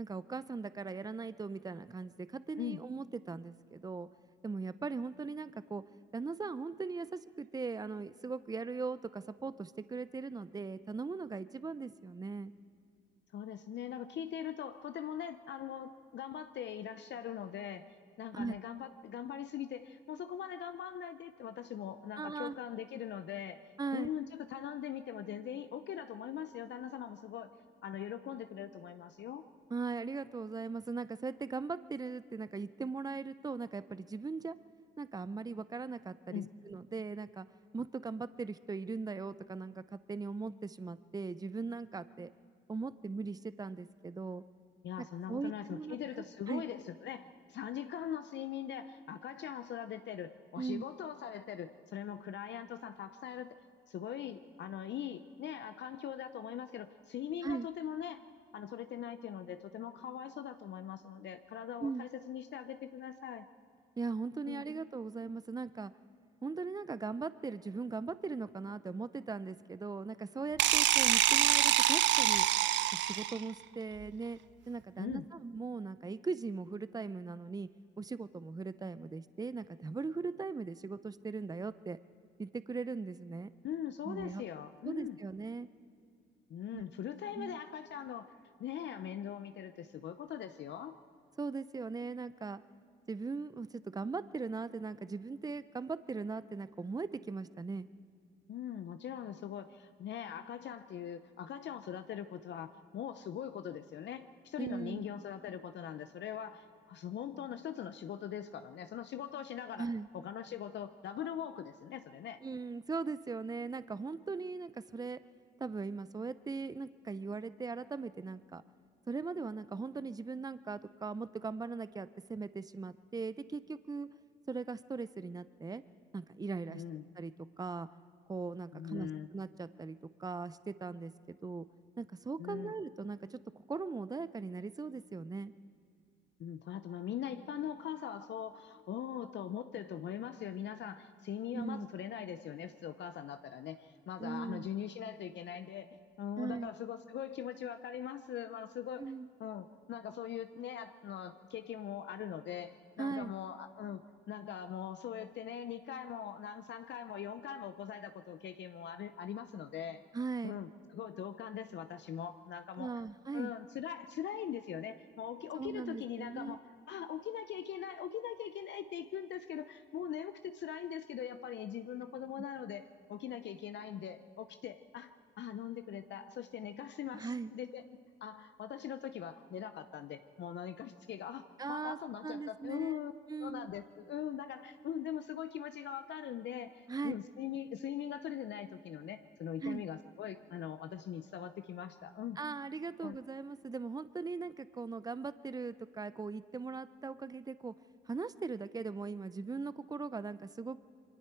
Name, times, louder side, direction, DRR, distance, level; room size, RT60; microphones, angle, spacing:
voice 1, 0.0-4.1 4.4-5.8 6.1-12.5 18.3-18.6 22.2-22.6 23.8-24.1 29.7-34.6 35.0-37.5 37.7-42.3 42.7-44.4 45.0-46.0 46.5-46.6 50.6-50.9 57.4-57.7 61.8-62.1 64.0-65.9 66.4-72.5 72.9-74.4 74.7-77.7 78.0-82.0 82.4-83.5 84.0-84.4 84.8-85.7 86.7-86.8 87.4-87.6 91.4-92.6 93.1-97.9 104.6-105.1 109.8-110.1 112.4-115.2 115.6-118.6 119.1-124.1 124.5-125.8 126.1-126.8 127.2-127.3 127.6-127.9 128.3-131.7 132.0-135.5 141.5-141.9 144.2-144.7 146.4-146.7 149.0-149.3 153.0-153.3 160.1-160.6 162.8-163.5 165.6-166.6 177.1-177.5 181.6-182.0 182.2-183.0 183.3-183.7 186.9-187.2 189.6-189.8 192.4-197.7 198.1-200.8, right 4 dB, 20° right, 15 dB, 0.6 m, -39 dB
voice 2, 13.3-27.5 27.8-29.4 36.3-36.5 44.8-53.6 53.9-58.2 58.5-63.5 64.5-64.7 75.0-75.3 83.6-85.2 86.5-88.3 88.6-91.0 98.5-112.4 126.7-127.0 128.7-129.3 132.4-132.7 136.4-145.9 146.2-149.1 149.4-160.0 160.4-162.9 163.3-177.8 178.2-183.1 183.4-192.4 193.0-193.2, left 9 dB, 65° left, 10 dB, 0.7 m, -42 dB
sound 1, 70.6-73.5, right 13 dB, 70° right, 0.5 m, -26 dB
27.5 x 23.0 x 4.5 m, 2.3 s
cardioid pair, 90°, 20 cm